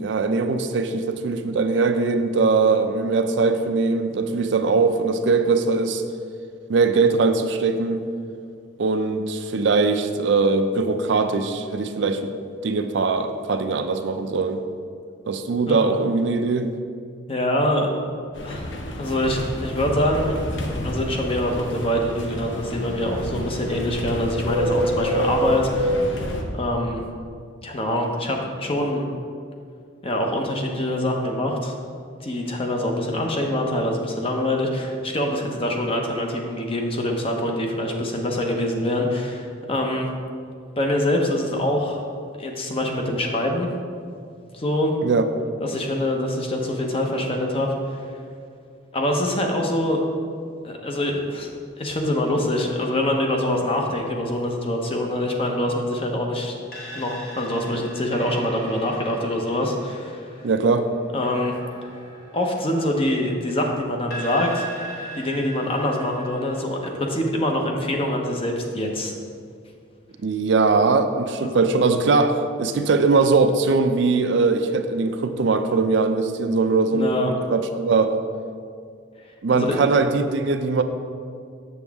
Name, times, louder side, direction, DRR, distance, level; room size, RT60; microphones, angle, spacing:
voice 1, 0.0-6.0 6.7-8.0 8.8-12.3 12.6-14.6 15.3-16.7 45.0-45.2 60.4-60.9 70.2-77.1 77.5-78.2 79.4-80.8, right 4 dB, 65° right, 8 dB, 0.4 m, -21 dB
voice 2, 17.3-17.9 18.4-18.7 19.0-20.3 20.8-26.2 26.5-27.0 27.6-29.1 30.0-31.8 32.2-40.1 40.8-42.0 42.4-43.7 44.5-44.9 45.6-47.7 48.9-50.0 50.6-51.5 51.8-56.5 56.9-60.3 61.1-61.6 62.3-64.7 65.1-69.1 71.4-71.6 76.9-77.3 79.5-79.8, left 1 dB, 30° left, 1 dB, 0.8 m, -24 dB
sound 1, 18.3-26.4, equal, 70° left, 0.8 m, -28 dB
sound 2, 56.7-63.6 64.1-66.6, right 1 dB, 50° left, 1.2 m, -39 dB
7.0 x 7.0 x 3.5 m, 2.2 s
head